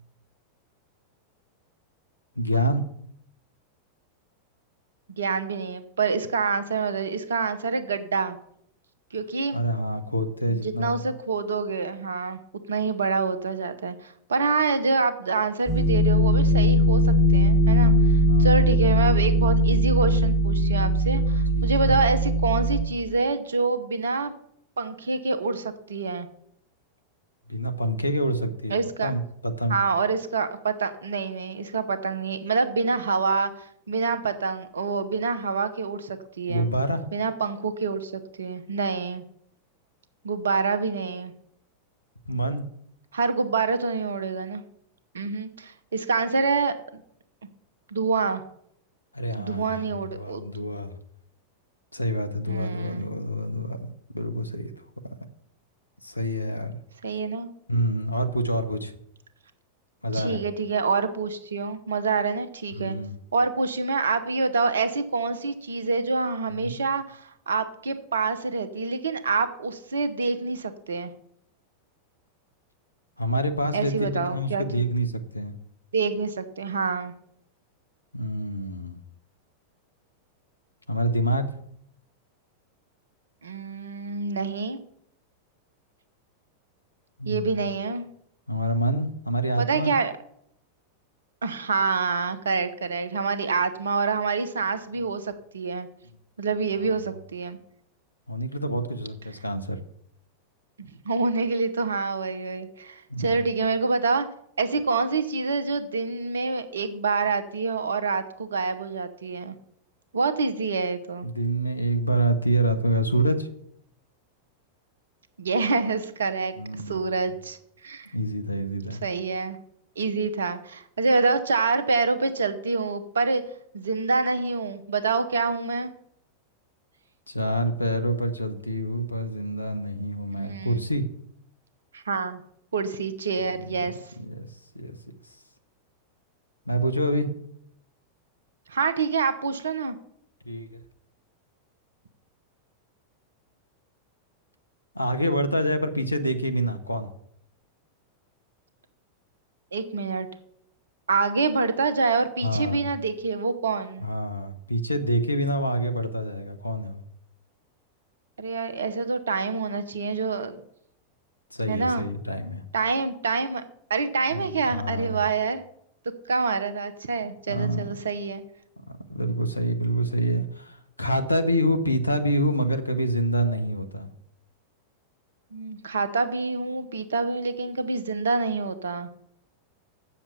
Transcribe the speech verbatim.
ज्ञान। ज्ञान भी नहीं है, पर इसका आंसर इसका आंसर है गड्ढा। क्योंकि अरे हाँ, खोदते हैं जितना जितना। उसे खोदोगे, हाँ, उतना ही बड़ा होता जाता है। पर हाँ, ये जो आप आंसर भी दे रहे हो वो भी सही हो सकते हैं, है ना। चलो ठीक है, मैं अब एक बहुत इजी क्वेश्चन पूछती हूँ आपसे। मुझे ठीक है। बताओ, ऐसी कौन सी चीज है जो बिना पंखे के उड़ सकती है। बिना पंखे के उड़ सकती और है? इसका, पतंग पतंग। हाँ, और इसका पतंग नहीं, नहीं, इसका पतंग नहीं, मतलब बिना हवा, बिना पतंग ओ बिना हवा के उड़ सकती है। गुब्बारा। बिना पंखों के उड़ सकती है, नहीं। गुब्बारा भी नहीं। मन। हर गुब्बारा तो नहीं उड़ेगा ना। हम्म इसका आंसर है धुआं। अरे हाँ धुआं नहीं यार, उड़ धुआं उड़- धुआं। सही बात है, धुआं धुआं हम्म धुआं धुआं धुआं। बिल्कुल सही है, धुआं। सही है यार। सही है ना। हम्म और पूछ, और पूछ। मजा आ रहा ठीक है, है। ठीक है, और पूछती हूँ, मजा आ रहा है ना, ठीक है। हम्म। और पूछती हूँ मैं, आप ये बताओ, ऐसी कौन सी चीज है जो हमेशा आपके पास रहती है लेकिन आप उससे देख नहीं सकते हैं। हमारे पास ऐसी रहती है लेकिन बताओ हम क्या उसको चीज। देख नहीं सकते हैं। देख नहीं सकते, हाँ। हम्म हमारा दिमाग। हम्म, नहीं, ये भी नहीं है। हम्म, हमारा मन। हमारी पता है आत्मा। क्या है? हाँ, करेक्ट, करेक्ट, हमारी आत्मा और हमारी सांस भी हो सकती है, मतलब ये भी हो सकती है। होने के लिए तो बहुत कुछ हो सकता है इसका आंसर। होने के लिए तो हाँ, वही वही। चलो ठीक है, मेरे को बताओ, ऐसी कौन सी चीज है जो दिन में एक बार आती है और रात को गायब हो जाती है। बहुत इजी है ये तो। दिन में एक बार आती है, रात में सूरज। यस, करेक्ट, सूरज। इजी था, इजी था। सही है, इजी था। अच्छा बताओ, चार पैरों पे चलती हूँ पर जिंदा नहीं हूँ, बताओ क्या हूँ मैं। चार पैरों पर चलती हूँ पर जिंदा नहीं हूँ मैं, हम्म कुर्सी। हाँ, कुर्सी, chair, yes. Yes yes yes. मैं पूछूं अभी? हाँ ठीक है, आप पूछ लो ना। ठीक है। आगे बढ़ता जाए पर पीछे देखे भी ना, कौन? एक मिनट। आगे बढ़ता जाए और पीछे भी ना हाँ। देखे, वो कौन। हाँ, पीछे देखे बिना वो आगे बढ़ता जाएगा, कौन है वो? अरे यार, ऐसा तो टाइम होना चाहिए जो, है सही है, ना। सही टाइम है। Time, time. अरे टाइम है क्या, अरे हाँ। वाह यार। तुक्का मारा था, अच्छा है, चलो चलो, हाँ, सही है। बिल्कुल सही, बिल्कुल सही है। खाता भी हूँ पीता भी हूँ मगर कभी जिंदा नहीं होता। हम्म, खाता भी हूँ, पीता भी हूँ, लेकिन कभी जिंदा नहीं होता।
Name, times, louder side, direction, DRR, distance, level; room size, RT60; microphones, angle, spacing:
voice 1, 2.4-2.8 9.5-11.0 18.3-18.9 21.5-21.9 27.5-29.8 36.5-37.0 42.3-42.7 49.1-50.9 51.9-53.8 54.1-54.7 56.0-56.8 57.7-58.9 60.0-60.4 62.7-63.2 66.6-66.8 73.2-75.5 78.1-79.0 80.9-81.5 87.2-87.5 88.5-89.9 96.8-96.9 98.3-99.8 103.1-103.4 111.2-113.5 116.6-117.0 118.1-119.0 127.3-131.0 133.4-133.9 134.2-134.5 134.7-135.0 136.7-137.3 140.4-140.8 144.9-147.1 152.4-152.9 154.0-157.0 161.5-162.6 164.3-165.2 167.5-167.9 169.1-174.1, right 1 dB, 85° left, 9 dB, 0.9 m, -27 dB
voice 2, 5.2-8.4 9.1-9.6 10.5-12.4 12.7-24.3 24.8-26.3 28.7-29.1 29.7-33.5 33.9-36.7 37.1-38.1 38.4-39.2 40.2-41.3 43.1-44.6 45.1-47.0 47.9-48.4 49.4-50.4 52.5-53.1 57.0-57.5 60.1-63.0 63.3-71.1 73.7-74.6 75.9-77.1 83.4-84.8 87.2-88.1 89.6-90.1 91.4-95.9 96.4-97.6 100.8-104.3 104.6-109.6 110.1-111.3 115.4-117.6 117.8-118.1 119.0-119.6 120.0-123.4 123.7-125.9 130.3-130.9 131.9-132.4 132.7-134.1 138.7-140.0 149.7-150.3 151.1-154.0 158.4-160.6 161.7-162.0 162.7-163.6 163.9-165.6 166.3-168.4 175.5-179.1, right 4 dB, 70° right, 11 dB, 0.9 m, -26 dB
sound 1, 15.7-22.8, equal, 5° left, 4.4 m, -20 dB
7.6 x 7.1 x 6.9 m, 0.69 s
figure-of-eight pair, 90°, 0 cm